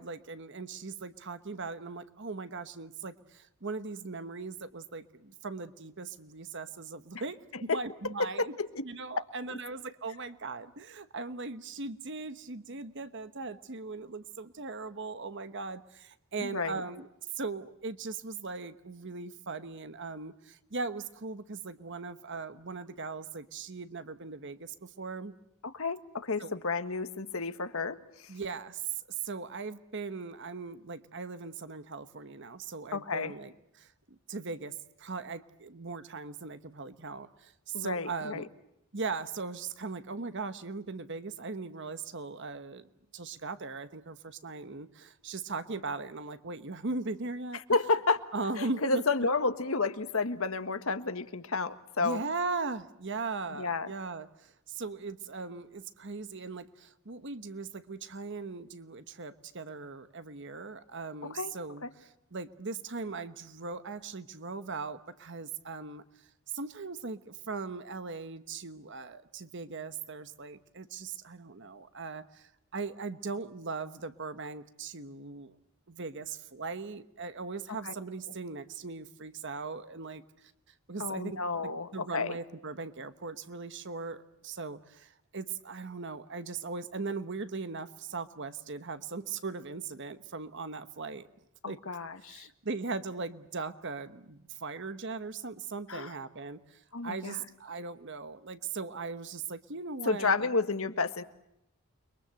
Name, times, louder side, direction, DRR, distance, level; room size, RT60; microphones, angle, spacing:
voice 1, 0.0-8.5 8.8-17.1 17.3-25.3 26.4-26.5 28.3-33.9 34.3-38.5 38.9-42.9 43.1-47.6 48.3-49.0 52.0-66.3 66.5-75.6 75.9-80.5 80.9-91.3 91.6-91.8 92.2-100.5, right 4 dB, 55° right, 12 dB, 1.2 m, -39 dB
voice 2, 8.4-8.8 16.4-16.8 25.6-28.3 32.9-33.3 37.7-38.4 47.7-48.2 48.6-52.3 53.6-53.9 61.3-61.5 61.8-61.9 77.8-77.9 81.0-82.4 91.6-92.5 95.9-96.1 96.9-97.4 100.0-101.2, left 3 dB, 65° left, 10 dB, 1.6 m, -31 dB
29.5 x 23.0 x 7.7 m, 0.81 s
head